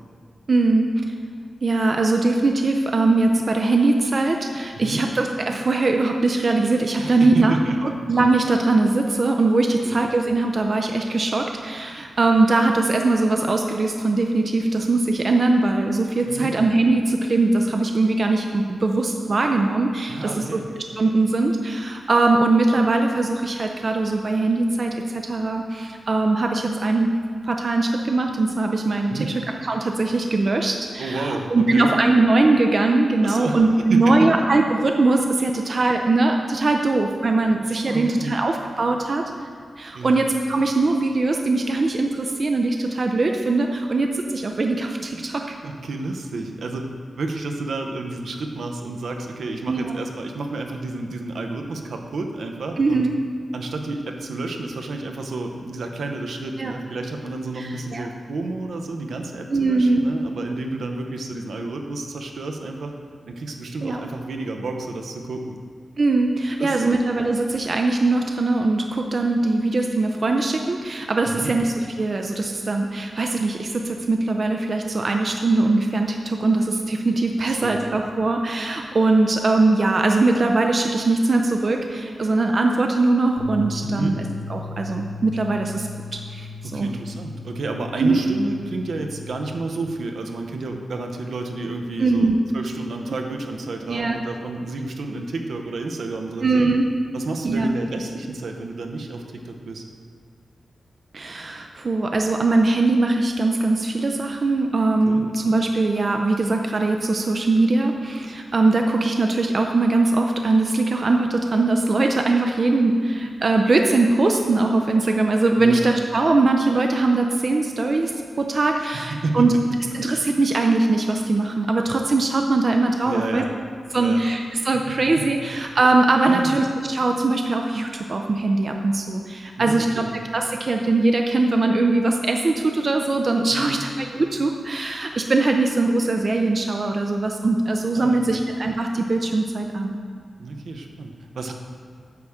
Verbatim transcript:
Mhm. Ja, also definitiv, ähm, jetzt bei der Handyzeit. Ich habe das, äh, vorher überhaupt nicht realisiert. Ich habe da nie nachgeguckt, wie lange ich da dran sitze und wo ich die Zeit gesehen habe, da war ich echt geschockt. Ähm, da hat das erst mal so was ausgelöst von definitiv, das muss sich ändern, weil so viel Zeit am Handy zu kleben, das habe ich irgendwie gar nicht b bewusst wahrgenommen, Ah, dass es so okay. viele Stunden sind. Ähm, und mittlerweile versuche ich halt grade so bei Handyzeit et cetera ähm, habe ich jetzt einen fatalen Schritt gemacht, und zwar habe ich meinen Mhm. TikTok-Account tatsächlich gelöscht Oh wow, und bin okay. auf einen neuen gegangen, Ach genau. so. Und der neue Algorithmus ist ja total ne, total doof, weil man sich ja den total Mhm. aufgebaut hat. Und Mhm. jetzt bekomme ich nur Videos, die mich gar nicht interessieren und die ich total blöd finde. Und jetzt sitze ich auch weniger auf TikTok. Okay, lustig. Also wirklich, dass du da, äh, diesen Schritt machst und sagst: „Okay, ich mache jetzt Ja. erst mal ich mache mir einfach diesen diesen Algorithmus kaputt einfach.“ Und Mhm. anstatt die App zu löschen, ist wahrscheinlich einfach so dieser kleinere Schritt, Ja. ne? Vielleicht hat man dann so noch 'n bisschen so Ja. FOMO oder so, die ganze App zu löschen, ne? Mhm. Aber indem du dann wirklich so diesen Algorithmus zerstörst einfach, dann kriegst du bestimmt auch Ja. einfach weniger Bock, so das zu gucken. Mhm. Ja, also Lustig. mittlerweile sitze ich eigentlich nur noch drinnen und gucke dann die Videos, die mir Freunde schicken, aber das ist ja Mhm. nicht so viel. Also, das ist dann weiß ich nicht, ich sitze jetzt mittlerweile vielleicht so eine Stunde ungefähr an TikTok und das ist definitiv besser als Okay. davor. Und, ähm, ja, also mittlerweile schicke ich nichts mehr zurück, sondern antworte nur noch und dann ist Mhm. es auch also mittlerweile ist es gut, Okay, so. interessant. Okay, aber eine Mhm. Stunde klingt ja jetzt gar nicht mal so viel. Also, man kennt ja garantiert Leute, die irgendwie so Mhm. zwölf Stunden am Tag Bildschirmzeit haben und Ja. davon sieben Stunden in TikTok oder Instagram drin sind. Was Mhm. machst du denn in Ja. der restlichen Zeit, wenn du dann nicht auf TikTok bist? Puh, also an meinem Handy mache ich ganz, ganz viele Sachen. Okay. Ähm, zum Beispiel, ja, wie gesagt, grade jetzt so Social Media. Ähm, da gucke ich natürlich auch immer ganz oft an. Das liegt auch einfach da dran, dass Leute einfach jeden, äh, Blödsinn posten, auch auf Instagram. Also, wenn ich da Ja. schaue, manche Leute haben da zehn Stories pro Tag und es interessiert mich eigentlich nicht, was die machen, aber trotzdem schaut man da immer drauf, Ja, weißt ja. du? So 'n Ja. ist so crazy. Ähm, aber natürlich, ich schaue zum Beispiel auch YouTube auf'm Handy ab und zu. Also, ich glaube, Okay. der Klassiker, den jeder kennt, wenn man irgendwie was essen tut oder so, dann schaue ich da bei YouTube. Ich bin halt nicht so 'n großer Serienschauer oder so was und, äh, so Ah, sammelt sich okay. halt einfach die Bildschirmzeit an. Okay, spannend. Was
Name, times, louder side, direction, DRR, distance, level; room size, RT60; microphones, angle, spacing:
voice 1, 0.5-0.9 1.6-7.6 7.8-20.6 21.0-27.2 27.4-39.2 39.8-45.6 49.7-49.9 52.8-53.1 56.6-56.7 57.6-58.1 59.5-60.1 63.8-64.0 66.0-86.5 86.7-86.9 88.0-88.2 92.0-92.4 93.1-93.2 93.9-94.1 96.4-96.9 97.4-97.7 101.1-119.5 119.9-123.4 123.9-130.0 130.3-139.9, right 2 dB, 40° right, 3 dB, 0.4 m, -21 dB
voice 2, 7.0-7.9 9.8-10.0 16.3-16.5 20.1-20.7 29.1-29.3 31.0-31.9 33.2-33.6 33.9-34.1 37.9-38.4 39.9-40.2 45.6-46.9 47.2-53.1 53.5-62.9 63.3-65.6 66.6-66.9 71.2-71.5 77.4-77.8 83.8-84.1 86.6-96.7 97.1-99.8 105.0-105.3 115.6-115.9 118.9-119.6 123.0-123.5 124.0-124.3 124.9-125.6 126.2-126.6 129.6-130.1 133.5-133.8 137.9-138.4 140.4-141.5, right 2 dB, 80° right, 4 dB, 0.7 m, -31 dB
sound 1, 83.4-89.6, left 3 dB, 75° left, 1.3 m, -36 dB
9.2 x 3.5 x 6.5 m, 2.1 s
wide cardioid pair, 150°, 0 cm